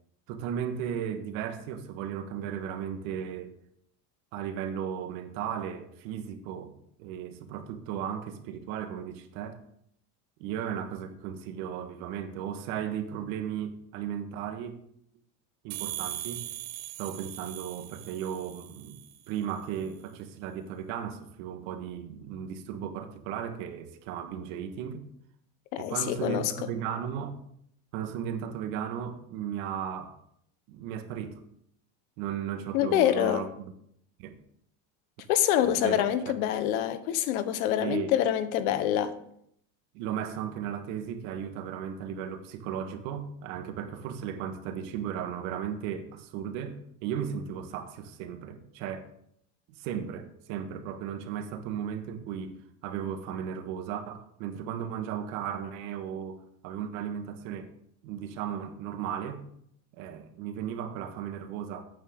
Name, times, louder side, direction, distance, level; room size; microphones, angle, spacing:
voice 1, 0.3-3.6 4.3-6.7 7.0-9.6 10.4-14.8 15.6-16.4 17.0-19.0 19.3-25.0 25.8-27.4 27.9-30.2 30.7-31.4 32.2-33.5 34.2-34.4 35.6-36.4 37.8-38.1 39.9-49.1 49.7-52.5 52.8-57.7 58.0-59.4 59.9-61.8, right 8 dB, 70° right, 1.5 m, -35 dB
sound 1, 15.7-19.3, right 14 dB, 50° right, 0.6 m, -40 dB
voice 2, 25.7-26.7 32.7-33.5 35.3-39.1, left 11 dB, 80° left, 1.2 m, -26 dB
13.0 x 8.7 x 3.7 m
cardioid pair, 150°, 42 cm